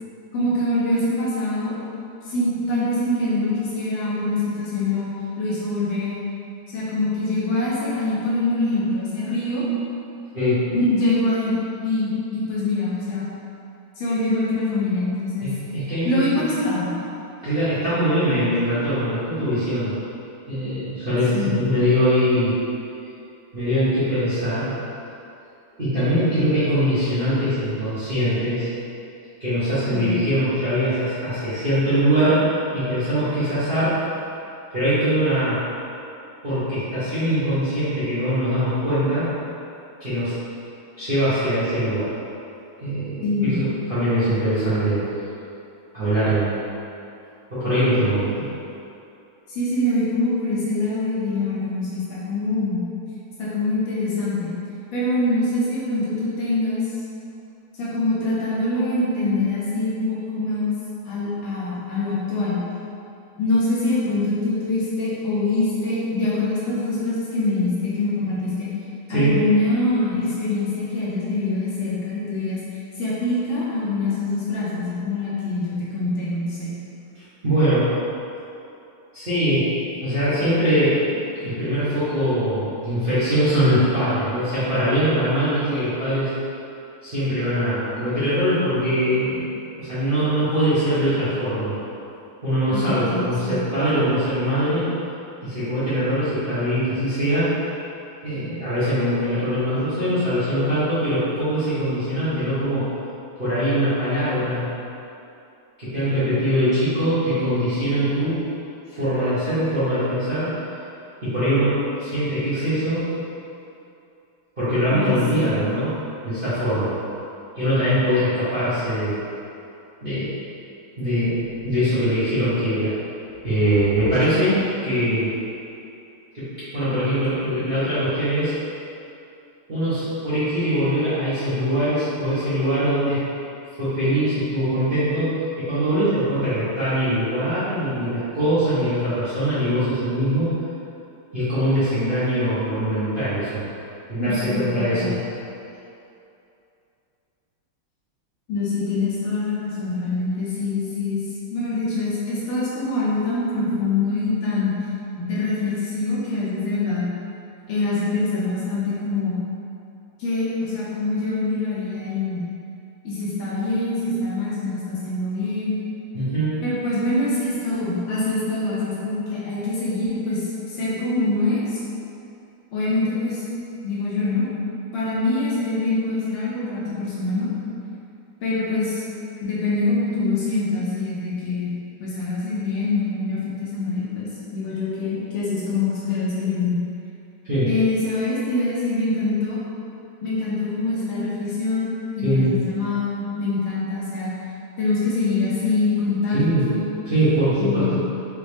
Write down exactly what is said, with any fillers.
como que volvió a ese pasado sin, tal vez sin que él lo quisiera o una situación lo, lo hizo volver. O sea, como que llegó a ese, ahí poniendo el ejemplo, a ese río, Sí, llegó ahí y, y pues mira, o sea, se volvió igual que la familia. es, Entonces, es que hay- lo vi por ese lado. está, está muy bien, me, me encantó, me encantó tu visión. Eh, ya ves, Sí, me dio hoy, me dio en qué pensar. Y también creo que hay condicionantes inconscientes que nos hacen ujú, dirigirnos todavía hacia, hacia cierto lugar y pensamos que es azar, pero hay toda una orquestación inconsciente que no nos damos cuenta que nos lleva hacia ese lugar. Eh, sí, eso también es interesante hablar en, por ahí en otro momento. sí, sí, lo vi como por ese lado y dije, bueno, como si está como, está como interesante. Pero bueno, no sé si de pronto tú tengas, o sea, como tratándolo de entender así un poco más al, a, a lo actual. No sé si de pronto tú tuviste o viste, de acuerdo a estas dos frases que me diste, que me compartiste, Sí, alguna experiencia que hayas vivido de cerca que tú digas, se aplica alguna de esas dos frases, así como la que yo te conté, no sé. bueno, sí, o sea, siempre el primer foco de inflexión son los padres, ¿no? O sea, para bien o para mal, viste que los padres siempre van a cometer errores porque, o sea, no, no puede ser de otra forma. Uno no sabe Ok, cómo ser sí. padre o cómo ser madre y se cometen errores y está bien que así sea. Eh, a veces no hay errores más groseros, a veces no tanto, pero pongo ese condicionante, ¿no? Como por ahí una palabra que te han repetido de chico te condiciona en tu forma de hacer, forma de pensar, y por ahí uno siente que es eso porque lo han Y sí, moldeado, ¿no? De esa forma. Y uno también puede escaparse de, de, de, de eso que le dijeron que era. Eh, me parece que, que, bueno, por ejemplo, la otra cuestión es, uno s- por ahí quiere volver a esos lugares o a ese lugar donde fue feliz y estuvo contento, y cuando volvés te das cuenta que no está ni el lugar, ni, ni las cosas, ni la otra persona, ni vos sos el mismo, y es como un desengaño monumental eso, en darse sí, cuenta de total. eso. No, sí tienes toda la razón, realmente sí, sí, es, mejor dicho, es, esto es como algo tan profundo y tan de reflexivo que a veces de verdad eh, hace pensar bastante como que, o sea, cómo lleva uno la vida y, y si está bien, si está mal, si no lo está haciendo bien. Ujú. Pero pues bueno, así es todo, así es todo, así es como que hay que seguir y pues ser como uno es. Obviamente pues digo yo, ¿no? Para mí hacer el bien puede ser algo, para otra persona no, pero pues depende cómo tú lo sientas y desde que pues hagas el bien, no le afectes a nadie, pues digo yo que, que así es como se debe seguir uno. Sí, Eh, ¿sabes? Te iba a decir, me encantó, me encantó como esta reflexión que me sí, hayas llamado, me encanta, o sea, tenemos que seguir así en sí, contacto sí, por y supuesto.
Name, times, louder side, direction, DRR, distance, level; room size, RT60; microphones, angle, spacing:
voice 1, 0.3-1.7 2.3-5.1 5.4-6.2 6.7-9.6 10.7-11.6 11.8-13.2 14.0-15.5 16.0-16.9 21.3-21.6 29.9-30.2 43.2-43.6 49.5-52.8 53.4-54.5 54.9-56.9 57.8-60.7 61.1-62.6 63.4-68.7 69.1-72.6 73.0-76.8 92.7-93.6 114.9-115.5 144.2-145.1 148.5-151.2 151.5-154.7 155.2-157.1 157.7-159.4 160.2-162.5 163.0-165.8 166.6-171.8 172.7-173.4 173.8-174.5 174.9-177.5 178.4-179.0 179.4-181.7 182.0-186.8 187.7-189.6 190.2-194.3 194.8-196.4 196.6-196.9 197.6-198.0, left 2 dB, 70° left, -8 dB, 1.4 m, -24 dB
voice 2, 15.4-16.2 17.4-19.9 20.5-22.6 23.5-24.7 25.8-28.7 29.4-32.4 32.7-34.0 34.7-35.6 36.4-39.3 40.0-40.3 41.0-42.1 42.8-45.0 45.9-46.5 47.5-48.4 69.1-69.3 77.4-77.9 79.1-79.7 80.0-81.0 81.4-86.3 87.0-89.4 89.8-91.7 92.4-94.9 95.4-97.5 98.2-102.8 103.4-104.7 105.8-108.4 108.9-110.5 111.2-113.0 114.6-115.9 116.2-117.0 117.5-119.2 120.0-120.3 121.0-122.9 123.4-125.3 126.3-126.4 126.7-128.5 129.7-133.2 133.8-135.3 135.6-140.5 141.3-143.6 144.1-145.2 166.1-166.6 187.4-187.7 192.2-192.5 196.3-196.7 197.1-198.0, equal, 35° right, -15 dB, 0.9 m, -22 dB
5.1 x 2.7 x 3.3 m, 2.7 s
omnidirectional pair, 2.4 m